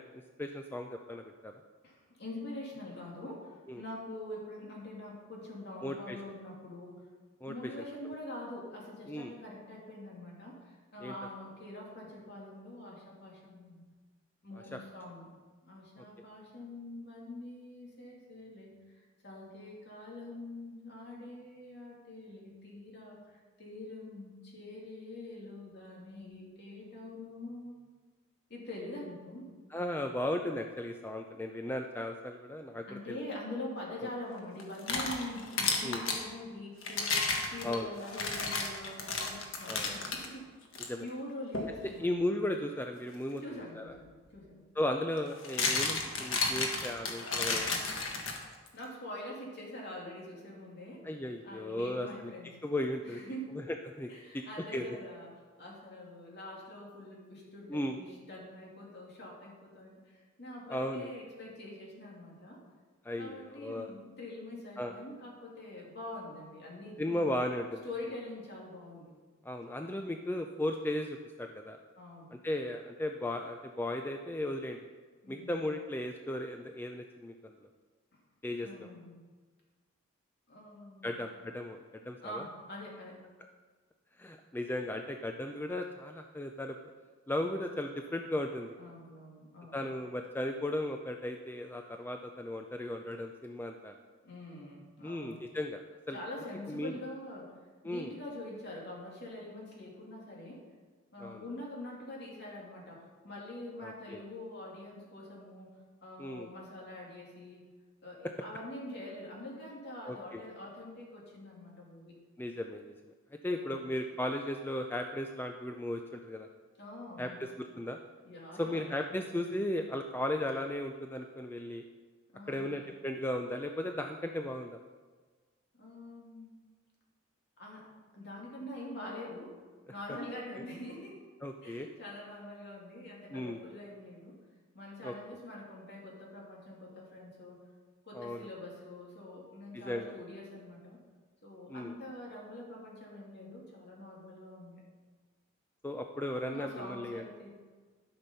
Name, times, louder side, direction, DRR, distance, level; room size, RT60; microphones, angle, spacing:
voice 1, 0.0-1.5 3.7-3.8 5.8-6.2 7.4-7.5 9.1-9.3 11.0-11.1 14.7-14.8 29.7-33.2 35.8-36.0 37.6-37.9 39.7-40.0 40.9-41.1 42.0-43.4 43.8-44.0 44.8-48.0 51.0-52.3 52.6-53.2 53.6-54.4 54.7-54.9 57.7-58.0 60.7-61.1 63.0-63.9 64.8-64.9 67.0-67.9 69.4-71.8 72.3-74.8 75.3-77.7 78.4-78.9 81.0-81.8 82.1-82.4 84.2-86.8 87.3-88.8 89.7-93.9 95.0-96.2 96.7-97.0 97.8-98.1 101.2-101.4 103.8-104.2 106.2-106.5 110.1-110.4 112.4-112.9 113.4-116.5 117.2-118.0 118.6-121.8 122.5-124.8 131.4-131.9 133.3-133.6 135.0-135.1 138.1-138.5 139.7-140.1 141.7-141.9 145.8-147.3, left 1 dB, 10° left, 4 dB, 0.4 m, -36 dB
voice 2, 1.8-7.0 7.4-13.8 14.4-15.3 15.6-27.8 28.5-29.5 32.9-40.5 41.0-42.1 43.4-44.6 47.3-47.4 48.7-51.0 51.4-52.6 53.0-53.6 54.1-62.6 63.2-67.3 67.8-69.1 72.0-72.4 75.2-75.5 78.6-79.2 80.5-81.2 82.2-83.2 88.8-89.8 94.2-95.4 96.1-100.6 101.1-107.6 108.0-112.1 113.5-113.9 116.8-117.4 118.2-118.8 122.3-122.9 125.8-126.5 127.6-127.9 128.1-129.6 129.9-131.2 131.6-134.4 134.7-137.6 138.0-141.0 141.4-144.8 146.3-147.5, left 1 dB, 55° left, -3 dB, 2.7 m, -45 dB
sound 1, 34.6-36.2 36.8-40.3 40.7-40.9 41.5-41.8 43.9-44.0 45.2-48.7, left 4 dB, 70° left, 1.5 m, -33 dB
12.0 x 6.0 x 5.5 m, 1.4 s
head